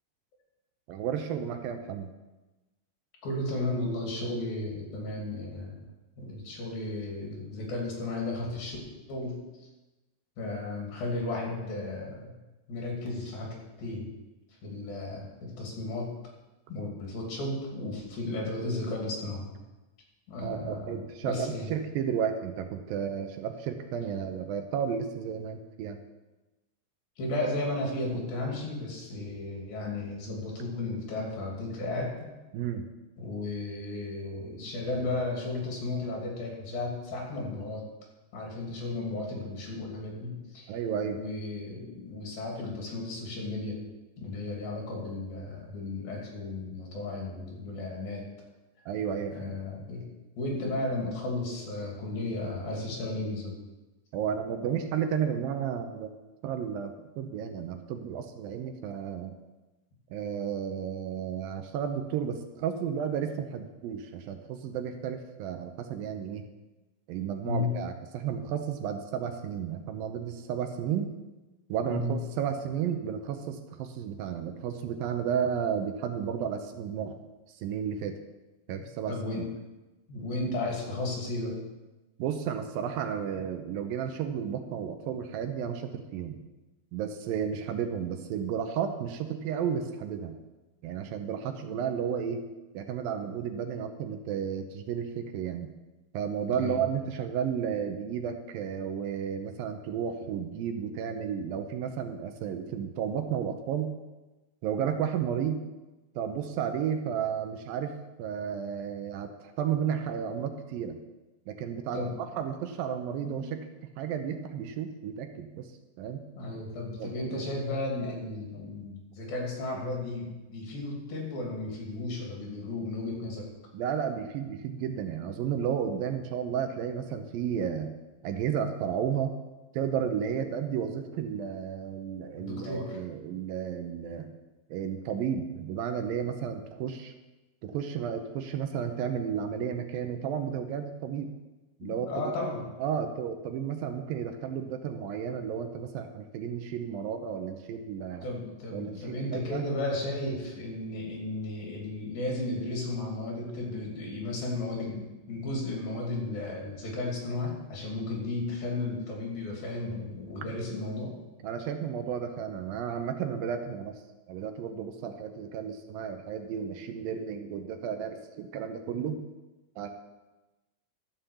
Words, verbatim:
اخبار الشغل معاك إيه يا محمد؟ كله تمام والله. الشغل تمام يعني. الشغل الذكاء الاصطناعي دخل في الشغل، فمخلي الواحد آه، مركز في حاجتين: في ال- في التصميمات والفوتوشوب وفي الإعدادات الذكاء الاصطناعي. آه، آه، انت شغال بس في شركة ايه دلوقتي؟ انت كنت آه، شغال في شركة تانية، انا غيرتها ولا لسه زي ما انت فيها؟ لا، زي ما أنا فيها كنت همشي، بس آه، يعني ظبطوني وبتاع ففضلت قاعد امم. وشغال بقى شغل تصميمات العادية بتاعتنا، ساعات ساعات مطبوعات. عارف انت شغل مطبوعات البروشور والحاجات دي، ايوه، ايوه. و... وساعات التصميمات السوشيال ميديا اللي هي ليها علاقة بال... بالأكل والمطاعم والإعلانات. ايوه، ايوه، فاهم. آه، وانت بقى لما تخلص آه، كلية عايز تشتغل ايه بالظبط؟ هو انا ما قداميش حل تاني غير ان انا بشتغل في الطب، يعني انا في طب القصر العيني، ف آه، هشتغل دكتور. بس التخصص بقى ده لسه محددوش، عشان التخصص ده بيختلف آه، على حسب يعني ايه المجموع مم. بتاعك. بس احنا بنتخصص بعد السبع سنين، يعني احنا بندرس السبع سنين، وبعد ما مم. نخلص السبع سنين بنتخصص التخصص بتاعنا. التخصص بتاعنا ده بيتحدد برضه على اساس مجموعة السنين اللي فاتت، في السبع طب سنين وانت وانت عايز تتخصص ايه بقى؟ بص، انا الصراحة أنا لو جينا لشغل البطنة والاطفال والحاجات دي انا شاطر فيهم، بس مش حاببهم. بس الجراحات مش شاطر فيها قوي، بس حاببها. يعني عشان الجراحات شغلها اللي هو ايه، بيعتمد على المجهود البدني اكتر من الت- التشغيل الفكري يعني. فالموضوع اللي هو ايوه. ان انت شغال بايدك، آه، ومثلا تروح وتجيب وتعمل. لو في مثلا أس- في بتوع البطنه والاطفال، لو جالك واحد مريض تبص عليه فمش عارف، آه، هتحتار ما بين ح- امراض كتيره. لكن بتاع طب الجراحه بيخش على المريض هو شاكك في حاجه، بيفتح بيشوف ويتاكد بس، فاهم. ايوه طب طب انت شايف بقى ان ال- الذكاء الاصطناعي والحاجات دي بيفيدوا الطب ولا ما بيفيدوهوش ولا بيضروه من وجهة نظرك؟ لا، لا، بيفيد بيفيد جدا. يعني اظن اللي هو قدام ان شاء الله هتلاقي مثلا في آه، اجهزه اخترعوها تقدر اللي هي تأدي وظيفه ال ال ال الدكتور. ال ال الطبيب. بمعنى اللي هي مثلا تخش تخش تخش مثلا تعمل العمليه مكانه، طبعا بتوجيهات الطبيب. اللي هو اه الطبيب طبعا. اه الط- الطبيب مثلا ممكن يدخل له الداتا المعينه، اللي هو انت مثلا احنا محتاجين نشيل مراره ولا نشيل طب ولا طب طب نشيل انت كذا. كده بقى شايف ان ان ال- لازم يدرسوا مع مواد الطب مثلا مواد، جزء من مواد ال- الذكاء الاصطناعي عشان ممكن دي تخلي الطبيب يبقى فاهم ودارس الموضوع؟ انا شايف الموضوع ده فعلا. انا عامه انا بدات مع نفسي، انا بدات برضه ابص على حاجات الذكاء الاصطناعي والحاجات دي والماشين ليرنينج والداتا اناليسيس والكلام ده كله.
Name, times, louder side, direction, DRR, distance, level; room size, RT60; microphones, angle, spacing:
voice 1, 0.9-2.1 20.4-26.0 32.5-32.8 40.7-41.2 48.9-49.6 54.1-56.1 56.4-59.4 60.1-66.4 67.1-71.1 71.7-77.2 77.6-78.2 78.7-79.5 82.2-86.4 86.9-90.4 90.8-92.4 92.7-95.7 96.1-103.9 104.6-105.6 106.2-107.9 108.2-111.0 111.5-112.1 112.4-113.6 114.0-115.7 116.0-116.2 117.0-117.1 123.7-127.9 128.2-129.3 129.7-134.3 134.7-137.1 137.6-141.3 141.8-142.3 142.8-148.3 148.7-149.6 160.4-160.5 161.4-164.0 164.3-169.3 169.8-169.9, right 8 dB, 80° right, 7 dB, 2.4 m, -32 dB
voice 2, 3.2-5.9 6.2-8.8 9.1-9.3 10.4-12.3 12.7-14.1 14.6-16.1 16.7-19.5 20.3-21.0 21.2-21.7 27.2-32.3 33.2-37.8 38.3-40.7 41.1-43.8 44.2-48.3 49.3-50.1 50.4-53.6 67.4-67.7 71.8-72.1 78.7-78.8 79.1-79.5 80.1-81.6 91.7-91.8 96.5-96.8 111.9-112.1 113.2-113.5 116.4-123.4 132.4-133.0 141.8-142.6 148.2-161.1, left 2 dB, 70° left, -1 dB, 4.4 m, -34 dB
13.0 x 5.6 x 7.0 m, 1.1 s
omnidirectional pair, 4.3 m